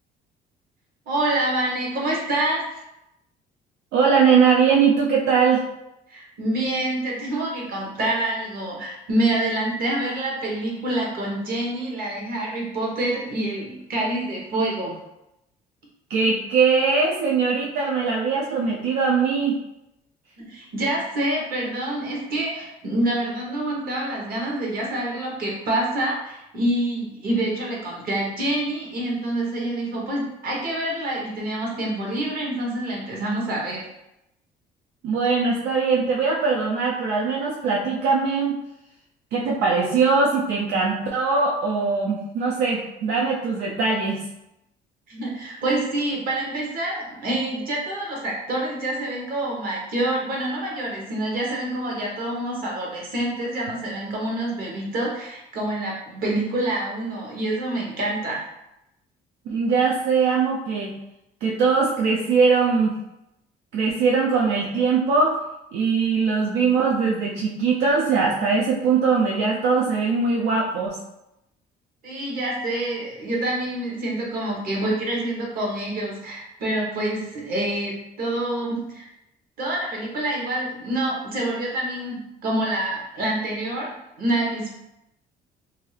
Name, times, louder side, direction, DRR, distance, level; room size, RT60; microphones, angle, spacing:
voice 1, 1.1-2.8 6.1-14.9 20.4-33.8 45.1-58.4 72.0-79.1 79.6-84.7, right 1 dB, 60° right, -2 dB, 1.1 m, -27 dB
voice 2, 3.9-5.6 16.1-19.5 35.0-38.6 39.3-44.2 59.5-61.0 61.4-63.0 63.7-65.4 65.7-71.0, right 5 dB, 85° right, -2 dB, 0.4 m, -21 dB
2.7 x 2.3 x 3.2 m, 0.87 s
cardioid pair, 110°, 17 cm